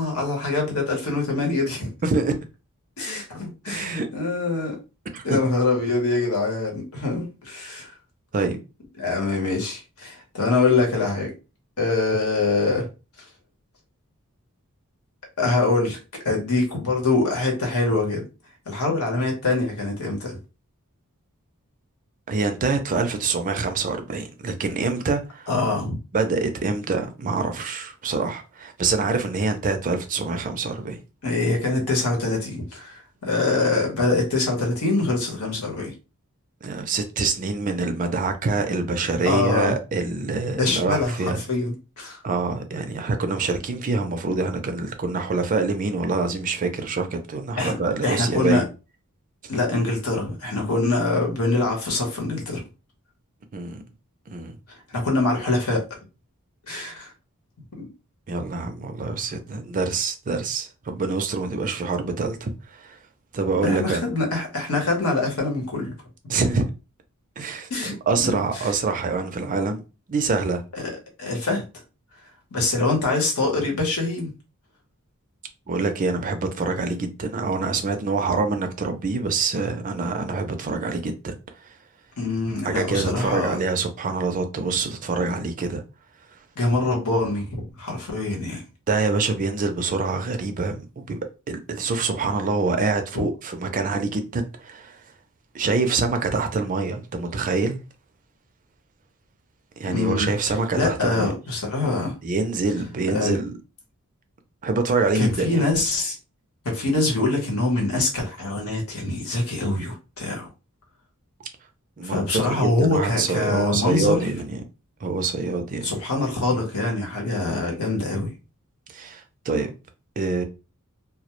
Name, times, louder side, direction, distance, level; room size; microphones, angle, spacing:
voice 1, 0.0-1.9 3.0-4.8 5.2-7.9 9.0-11.3 11.8-12.9 15.4-16.0 16.2-18.3 18.7-20.4 25.5-26.0 31.2-35.9 39.3-39.8 40.6-42.2 47.6-47.7 48.0-48.6 49.5-52.6 54.9-55.8 56.7-57.1 57.8-57.9 63.6-65.9 67.7-68.7 71.2-71.6 72.5-74.3 82.2-83.6 86.6-88.6 93.1-93.3 99.9-102.1 103.1-103.4 105.1-106.2 106.6-110.5 112.0-114.3 115.8-118.3, left 3 dB, 75° left, 1.0 m, -24 dB
voice 2, 2.0-2.4 3.7-4.1 5.1-5.4 8.3-8.6 22.3-25.5 26.1-31.0 36.6-41.4 42.2-48.7 53.5-53.8 54.3-54.5 58.3-63.0 63.3-64.0 66.3-66.7 67.4-69.8 70.1-70.6 75.7-81.3 82.6-85.8 88.9-91.2 91.5-94.9 95.5-97.8 99.8-101.3 102.2-103.5 104.6-105.7 112.0-114.6 115.0-115.8 118.9-119.7 120.2-120.4, right 3 dB, 35° right, 0.4 m, -25 dB
2.2 x 2.0 x 2.9 m
head